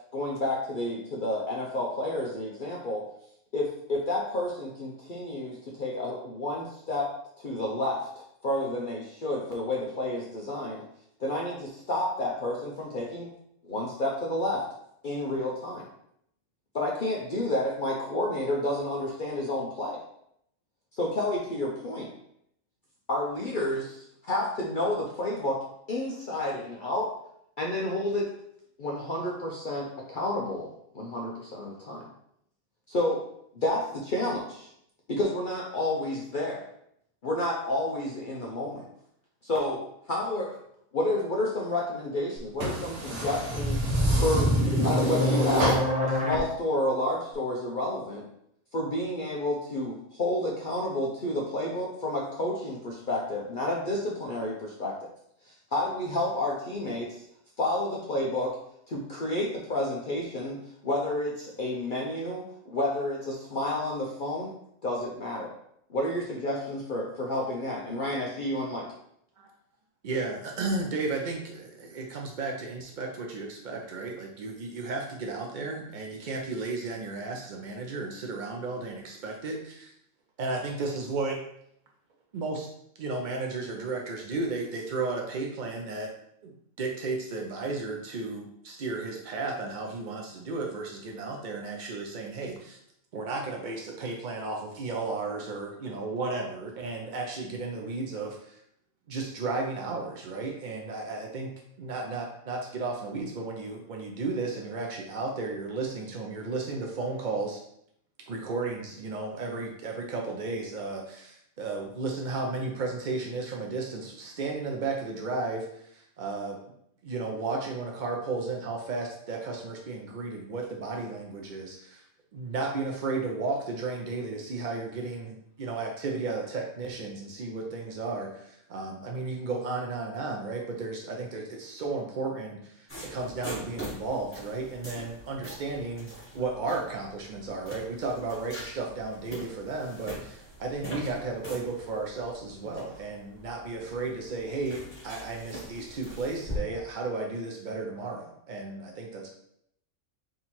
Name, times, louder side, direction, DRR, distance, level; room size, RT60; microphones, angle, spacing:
voice 1, 0.1-3.0 3.5-7.1 7.4-8.0 8.4-10.8 11.2-13.3 13.6-14.6 15.0-15.9 16.7-20.0 20.9-22.1 23.1-25.6 25.9-27.1 27.6-28.3 28.8-30.7 30.9-32.1 32.9-33.2 33.6-34.7 35.1-36.6 37.2-38.9 39.4-40.5 40.9-43.9 44.2-44.5 44.8-45.7 46.2-48.3 48.7-54.9 55.5-57.2 57.6-58.5 58.9-64.5 64.8-65.5 65.9-68.9, left 1 dB, 55° left, -3 dB, 0.6 m, -30 dB
voice 2, 42.6-45.7, right 1 dB, 55° right, -4 dB, 1.6 m, -32 dB
sound 1, 43.1-46.4, equal, 10° right, 0.5 m, -25 dB
voice 3, 70.0-79.9 80.4-81.4 82.3-82.7 83.0-86.1 86.4-92.8 93.1-98.6 99.1-107.6 108.2-116.6 117.0-122.0 122.3-149.3, right 3 dB, 75° right, 1 dB, 0.4 m, -34 dB
sound 2, 132.9-146.6, equal, 10° left, 1.7 m, -43 dB
3.7 x 2.9 x 4.2 m, 0.73 s
omnidirectional pair, 1.5 m